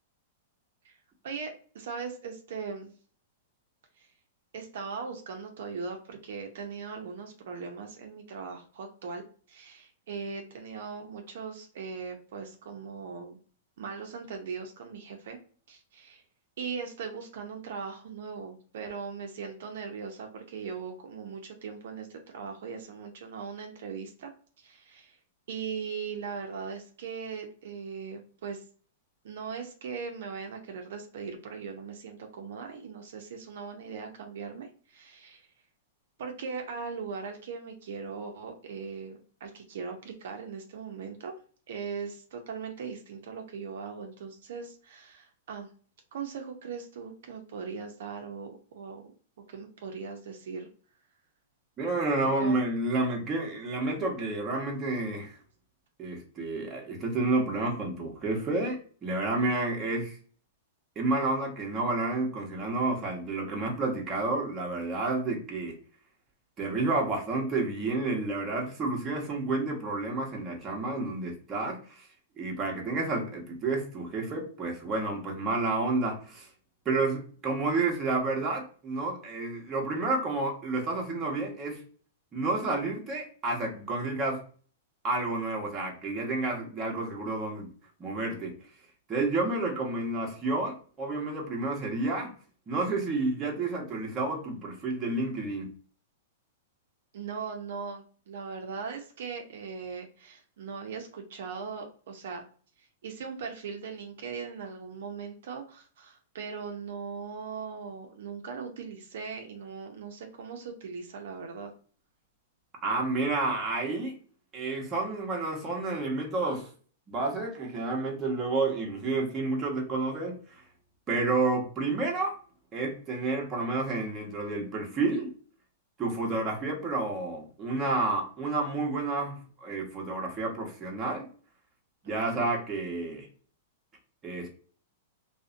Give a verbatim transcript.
Oye, sabes, este, estaba buscando tu ayuda porque he tenido algunos problemas en mi trabajo actual. He tenido muchos, eh, pues, como malos entendidos con mi jefe y estoy buscando un trabajo nuevo, pero me siento nerviosa porque llevo como mucho tiempo en este trabajo y hace mucho no hago una entrevista. Y la verdad es que, eh, pues, no es que me vayan a querer despedir, pero yo no me siento cómoda y no sé si es una buena idea cambiarme, porque al lugar al que me quiero, eh, al que quiero aplicar en este momento es totalmente distinto a lo que yo hago. Entonces, ah, ¿qué consejo crees tú que me podrías dar o, o, o que me podrías decir? Mira, no, no, me- lame- lamento que realmente este, estés teniendo problemas con tu jefe. La verdad, mira, es, es mala onda que no valoren considerando, o sea, de lo que me has platicado, la verdad de que te arriba bastante bien, eh, la verdad solucionas un buen de problemas en la chamba en donde estás. Y para que tengas actitudes tu jefe, pues bueno, pues mala onda. Pero como dices, la verdad, no, eh, lo primero como lo estás haciendo bien es no salirte hasta que consigas algo nuevo, o sea, que ya tengas de algo seguro donde moverte. Entonces, yo mi recomendación, obviamente, primero sería, no sé si ya tienes actualizado tu perfil de LinkedIn. No, no, la verdad es que eh, no había escuchado, o sea, hice un perfil de LinkedIn en algún momento, pero no, nunca lo utilicé y no, no sé cómo se utiliza, la verdad. Ah, mira, ahí eh, son, bueno, son elementos base que generalmente luego, inclusive sí, muchos desconocen. Pero primero es tener, por lo menos en- dentro del perfil, tu fotografía, pero una, una muy buena eh, fotografía profesional, ya Ujú. sea que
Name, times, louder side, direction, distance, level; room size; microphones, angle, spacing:
voice 1, 1.2-2.9 4.0-4.1 4.5-13.4 13.8-15.4 15.7-16.2 16.6-24.3 24.6-25.2 25.5-28.6 29.2-35.5 36.2-41.3 41.7-45.7 46.1-49.1 49.5-50.7 52.4-52.6 89.4-89.5 97.1-102.4 102.8-111.7 126.2-126.4 132.0-132.5, right 5 dB, 70° right, 0.5 m, -39 dB
voice 2, 51.8-55.4 56.0-60.2 61.0-65.8 66.6-72.1 72.4-76.5 76.8-81.8 82.3-84.4 85.0-87.7 88.0-88.6 89.1-92.3 92.7-95.7 112.8-114.2 114.5-116.7 117.1-120.6 121.1-122.4 122.7-125.3 126.0-131.3 132.0-133.3 134.2-134.6, right 3 dB, 25° right, 0.8 m, -30 dB
2.5 x 2.1 x 2.4 m
hypercardioid pair, 135°, 0 cm